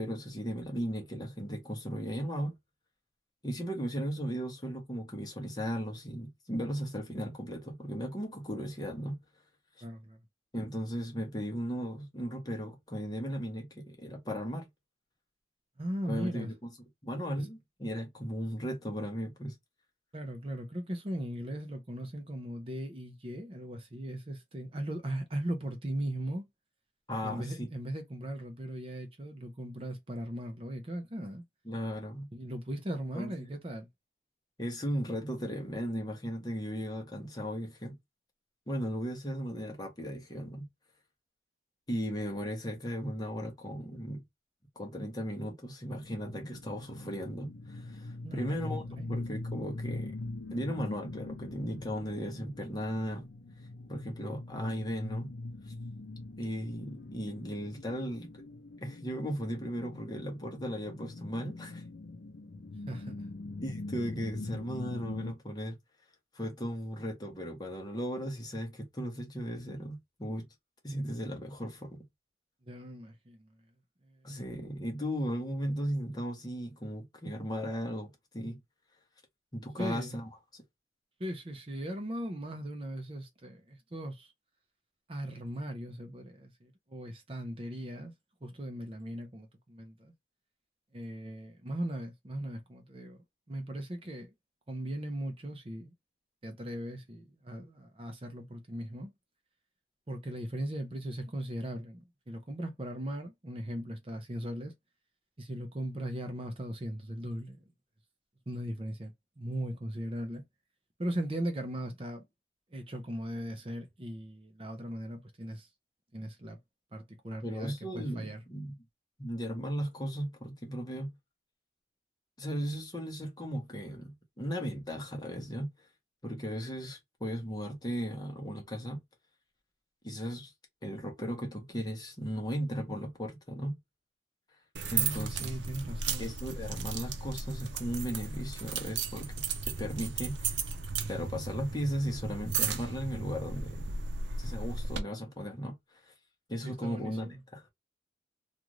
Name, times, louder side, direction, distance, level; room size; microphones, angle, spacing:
voice 1, 0.0-2.5 3.4-9.2 10.5-14.7 16.1-16.5 17.0-19.5 27.1-27.7 31.6-32.3 33.1-33.5 34.6-38.0 38.7-40.7 41.9-44.2 44.8-50.2 50.5-53.3 53.9-55.3 56.4-58.3 58.8-61.8 63.6-65.8 66.3-70.5 70.8-72.0 74.2-78.6 79.5-80.6 117.4-118.8 119.2-121.1 122.4-125.9 126.2-129.0 130.0-130.5 130.8-133.8 134.9-135.5 136.2-139.3 139.7-140.6 141.1-143.8 144.4-146.1 146.5-147.6, equal, 20° left, 0.8 m, -36 dB
voice 2, 9.8-10.2 15.8-16.5 17.4-17.5 20.1-26.4 27.2-31.4 32.3-33.9 48.2-49.2 62.9-63.3 72.7-73.5 74.1-74.4 79.8-80.2 81.2-84.3 85.1-88.1 88.4-90.1 90.9-93.2 93.5-94.3 94.7-95.9 96.4-99.1 100.1-104.7 105.4-107.6 108.5-110.4 111.0-112.2 112.7-115.7 116.1-116.6 116.9-118.4 135.0-136.3 146.6-147.4, right 1 dB, 30° right, 0.6 m, -38 dB
sound 1, 46.0-65.3, left 2 dB, 70° left, 0.5 m, -43 dB
sound 2, 134.7-145.0, right 5 dB, 80° right, 0.5 m, -35 dB
2.5 x 2.4 x 3.0 m
head